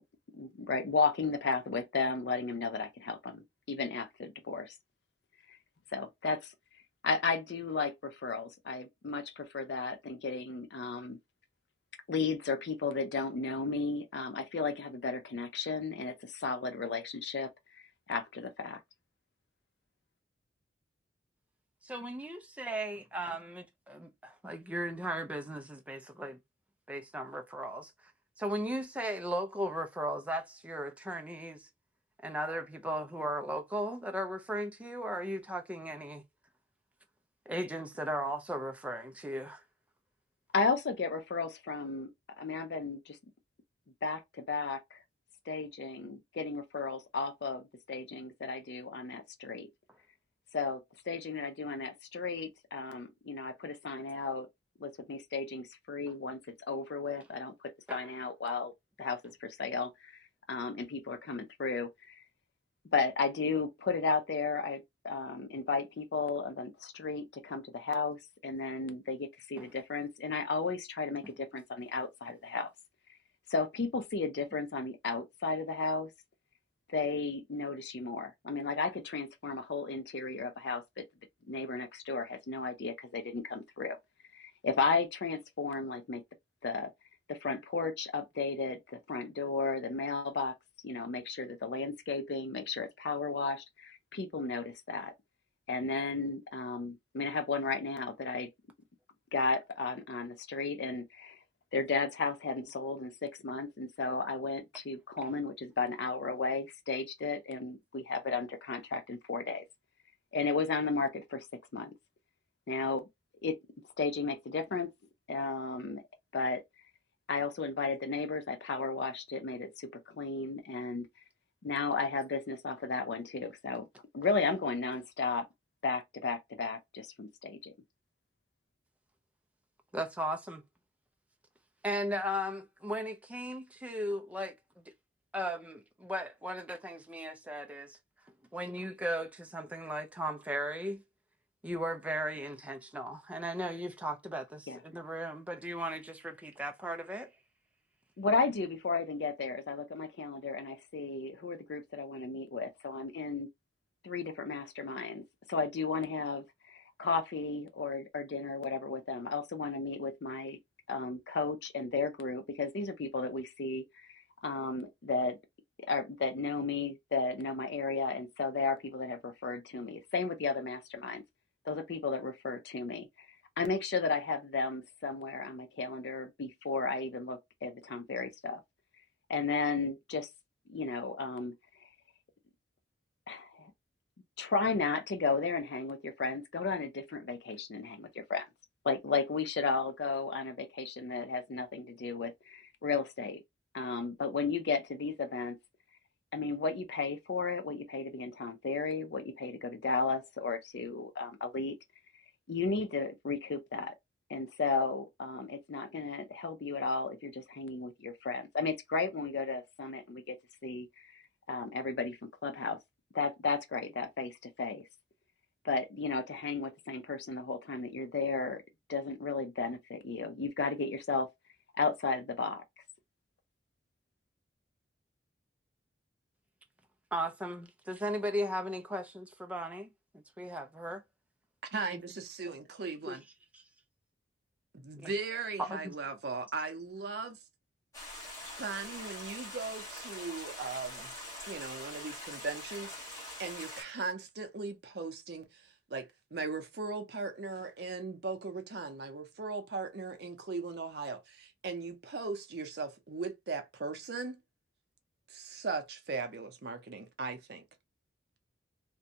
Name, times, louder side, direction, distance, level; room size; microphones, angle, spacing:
voice 1, 0.3-4.7 5.9-6.5 7.0-11.2 12.1-17.5 18.1-18.8 40.5-42.1 42.4-43.2 44.0-45.0 45.5-49.7 50.5-54.5 54.8-56.4 56.7-57.5 57.9-58.7 59.0-60.2 60.5-62.2 62.9-72.7 73.5-76.1 76.9-81.0 81.5-84.0 84.3-86.2 86.6-86.9 87.3-90.5 90.8-95.1 95.7-98.5 99.3-101.4 101.7-109.6 110.3-111.5 111.7-111.9 112.7-113.1 113.4-113.6 114.0-114.9 115.3-116.0 116.3-116.6 117.3-121.1 121.6-123.9 124.1-125.5 125.8-127.7 144.7-144.8 148.2-153.5 154.0-160.6 160.9-163.8 164.4-165.4 165.9-171.2 171.6-173.1 173.6-178.6 179.3-180.3 180.7-181.6 183.3-183.7 184.4-188.5 188.8-193.4 193.7-195.6 196.3-201.8 202.5-203.9 204.3-210.4 210.6-210.9 211.1-211.2 211.5-212.8 213.1-214.8 215.6-218.6 218.9-221.3 221.8-222.6, left 4 dB, 60° left, 0.4 m, -34 dB
voice 2, 21.8-26.4 26.9-27.9 28.4-31.7 32.2-36.2 37.5-39.6 57.9-58.1 69.6-69.7 105.2-105.3 129.9-130.6 131.8-134.8 135.3-138.0 138.5-141.0 141.6-147.3 227.1-231.0 231.9-232.0 233.1-233.2 235.0-235.1 235.6-235.9, equal, 5° right, 0.4 m, -37 dB
voice 3, 231.7-233.2 234.8-237.3 238.6-241.1 241.5-254.4 255.3-257.6, right 4 dB, 55° right, 0.6 m, -38 dB
Stream, 237.9-243.8, left 1 dB, 20° left, 1.0 m, -44 dB
2.5 x 2.2 x 2.7 m
head